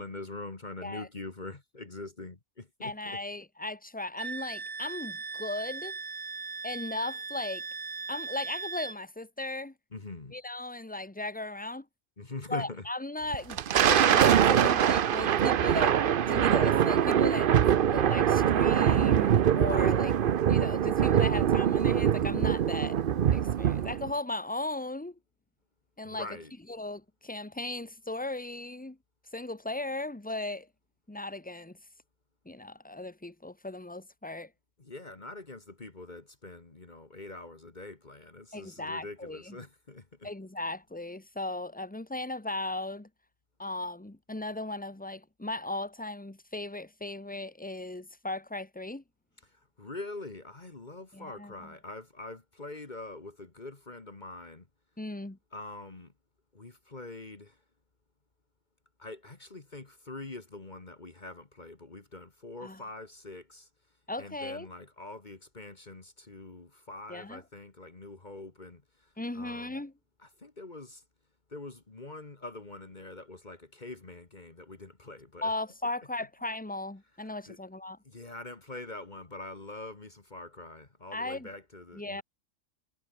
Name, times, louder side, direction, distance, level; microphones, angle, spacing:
voice 1, 0.0-3.2 9.9-10.4 12.2-12.8 26.0-26.5 34.8-40.3 49.8-54.7 55.5-56.1 56.5-57.6 59.0-63.7 64.2-68.8 69.3-69.8 70.4-71.0 71.5-75.5 77.5-77.6 78.1-82.2, left 2 dB, 35° left, 1.9 m, -44 dB
voice 2, 2.8-5.9 6.6-7.6 8.1-9.7 10.3-11.9 12.5-17.5 17.9-20.2 20.5-23.0 23.3-25.2 26.0-26.3 26.7-29.0 29.3-30.7 31.1-31.8 32.4-34.5 38.5-39.6 40.2-43.1 43.6-49.0 51.1-51.7 55.0-55.4 62.6-62.8 64.1-64.7 67.1-67.4 69.2-69.9 75.4-78.0 81.1-81.5 81.9-82.2, left 2 dB, 5° left, 1.1 m, -37 dB
Wind instrument woodwind instrument, 4.2-9.0, right 4 dB, 80° right, 2.7 m, -38 dB
Thunder, 13.3-24.1, right 9 dB, 50° right, 0.7 m, -23 dB
omnidirectional pair, 1.3 m